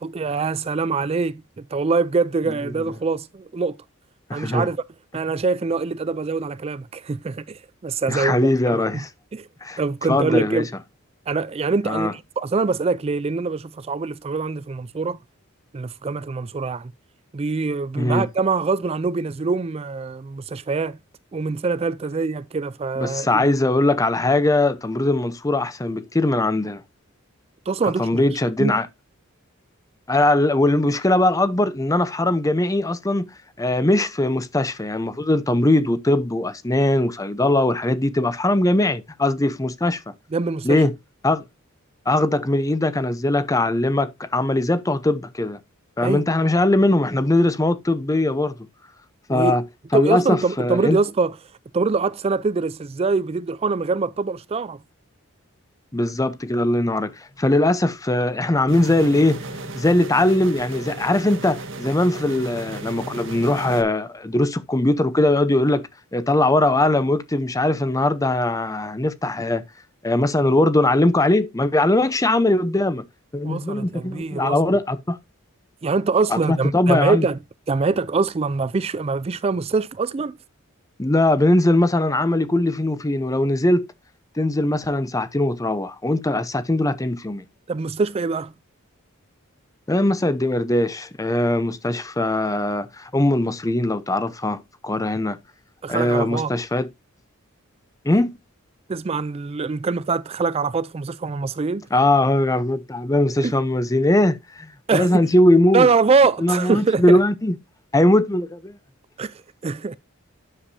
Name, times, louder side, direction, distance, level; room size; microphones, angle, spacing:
voice 1, 0.0-3.8 4.3-4.8 5.1-9.0 9.3-9.5 9.8-10.7 11.3-15.2 15.7-16.9 17.3-21.0 21.3-23.5 27.7-28.1 28.6-28.8 40.3-40.8 46.0-46.3 49.3-49.6 49.9-51.4 51.7-54.8 73.4-74.6 75.8-77.4 77.7-80.4 87.7-88.5 95.8-96.5 98.9-101.9 103.3-103.6 104.9-105.3 105.7-107.2 109.2-110.0, right 4 dB, 30° right, 0.4 m, -24 dB
voice 2, 4.3-4.7 8.1-9.1 9.6-9.8 10.1-10.7 11.9-12.1 18.0-18.3 23.0-26.8 28.0-28.9 30.1-33.3 33.6-40.1 40.6-40.9 41.2-41.4 42.1-45.6 46.0-48.6 49.3-49.6 49.9-51.0 55.9-59.5 59.7-69.6 70.0-73.1 73.3-75.2 76.3-77.3 81.0-83.9 84.4-87.4 89.9-95.4 95.9-96.9 98.0-98.4 101.9-105.9 106.4-107.5 107.9-108.8, left 1 dB, 15° left, 0.6 m, -20 dB
sound 1, 58.7-63.8, right 2 dB, 60° right, 1.4 m, -35 dB
9.9 x 7.2 x 2.7 m
head